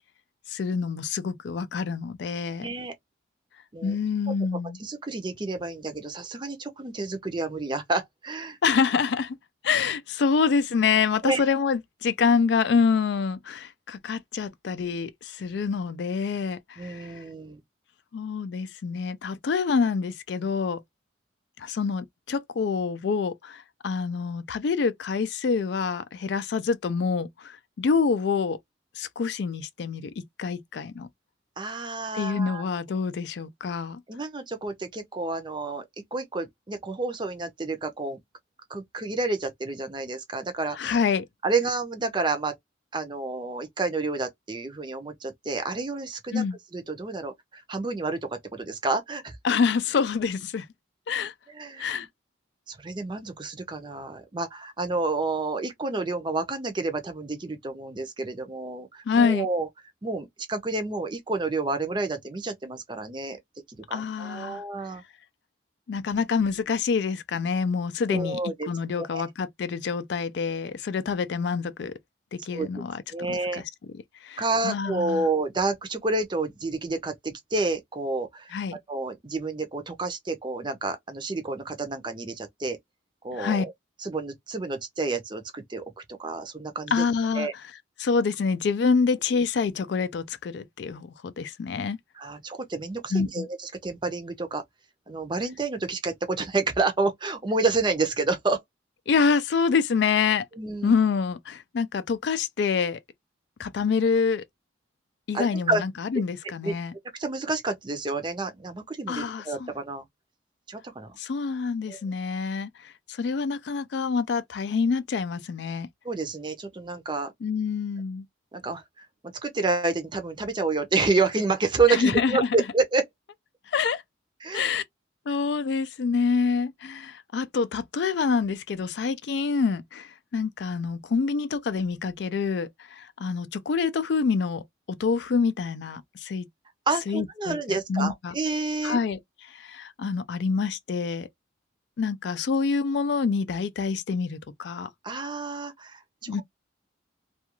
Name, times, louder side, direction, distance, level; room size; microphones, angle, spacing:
voice 1, 0.5-2.7 3.8-4.8 8.6-9.4 9.6-17.2 18.1-20.8 21.6-28.6 29.0-31.1 32.1-34.0 40.7-41.3 46.3-46.6 49.4-50.7 51.1-51.3 51.8-52.1 59.1-59.5 63.9-64.6 65.9-68.4 68.7-71.9 72.3-73.0 73.3-73.6 74.2-75.3 78.5-78.8 83.3-83.7 86.9-87.5 88.0-92.0 93.1-93.5 99.1-100.4 100.8-103.0 103.6-104.4 105.3-106.9 109.1-109.7 111.2-115.9 117.4-118.3 121.9-122.5 123.7-124.0 124.5-124.8 125.3-136.5 137.1-138.3 138.8-139.2 139.4-141.3 142.0-144.9 146.3-146.4, left 5 dB, 65° left, 0.3 m, -26 dB
voice 2, 2.6-2.9 3.7-4.0 4.8-8.6 11.2-11.4 16.8-17.6 31.6-32.6 34.1-35.8 36.1-38.2 38.7-41.0 41.4-42.5 42.9-46.4 46.7-49.4 51.5-52.1 52.7-59.7 60.0-63.4 63.7-65.0 68.1-68.7 69.0-69.3 72.5-72.7 73.1-73.6 74.4-78.5 78.9-82.8 83.2-83.7 84.0-87.0 87.3-87.5 92.2-94.6 95.1-98.6 100.5-100.9 105.3-105.8 106.6-106.7 107.1-110.0 110.7-111.2 111.9-112.0 116.0-117.3 118.5-119.1 119.4-123.1 124.4-124.7 136.9-139.0 145.0-146.3, right 3 dB, 25° right, 0.5 m, -29 dB
2.4 x 2.3 x 2.9 m
head